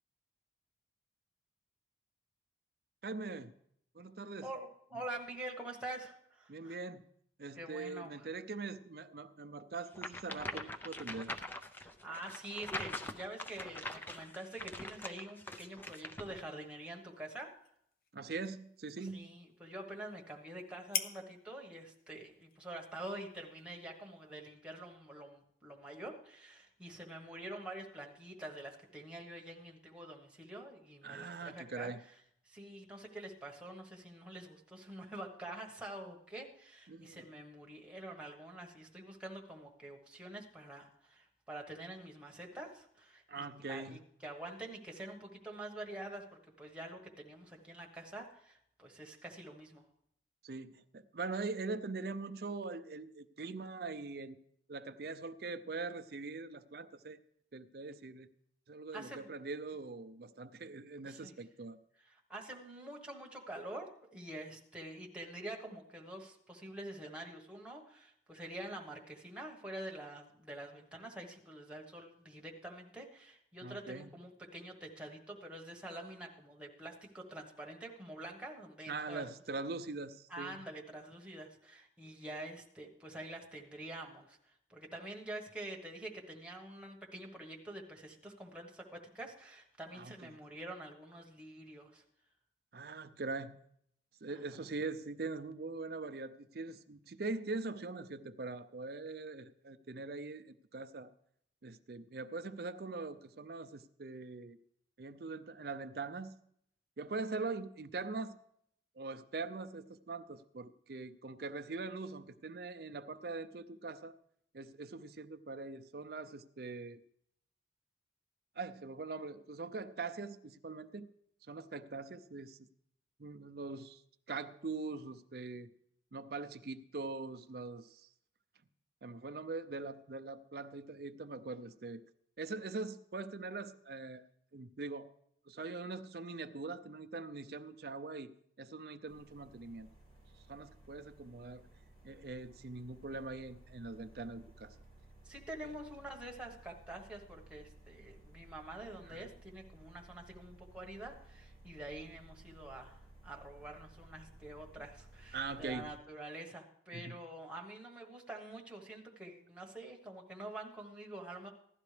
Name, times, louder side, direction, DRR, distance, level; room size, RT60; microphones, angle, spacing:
voice 1, 3.0-3.5 3.9-4.5 4.9-5.0 6.5-7.0 7.4-11.3 18.1-19.3 31.0-32.0 36.9-37.3 43.3-44.0 50.4-54.4 54.7-57.2 57.5-58.3 58.7-61.8 73.6-74.1 78.9-80.6 89.9-90.3 92.7-93.6 94.2-101.1 101.6-104.6 105.0-106.3 107.0-108.4 109.0-114.2 114.5-117.0 118.6-121.1 121.5-122.6 123.2-124.0 124.3-125.7 126.1-128.1 129.0-132.0 132.4-134.2 134.5-135.1 135.5-138.3 138.6-139.9 140.5-141.6 142.0-144.8 145.6-145.7 149.1-149.3 155.3-155.9 156.9-157.2, right 3 dB, 55° right, 12 dB, 0.5 m, -42 dB
voice 2, 4.4-6.8 7.5-8.3 11.7-17.5 19.0-32.2 32.4-46.2 46.6-49.8 58.9-59.3 61.0-61.3 62.0-79.2 80.3-92.0 94.3-94.4 145.2-161.5, right 1 dB, 5° right, 0 dB, 1.2 m, -47 dB
sound 1, 9.9-16.4, left 2 dB, 10° left, 0.5 m, -43 dB
sound 2, 16.6-24.3, left 7 dB, 50° left, 0.7 m, -47 dB
sound 3, 139.1-156.0, right 2 dB, 25° left, 2.5 m, -58 dB
16.0 x 11.5 x 3.3 m, 0.70 s
head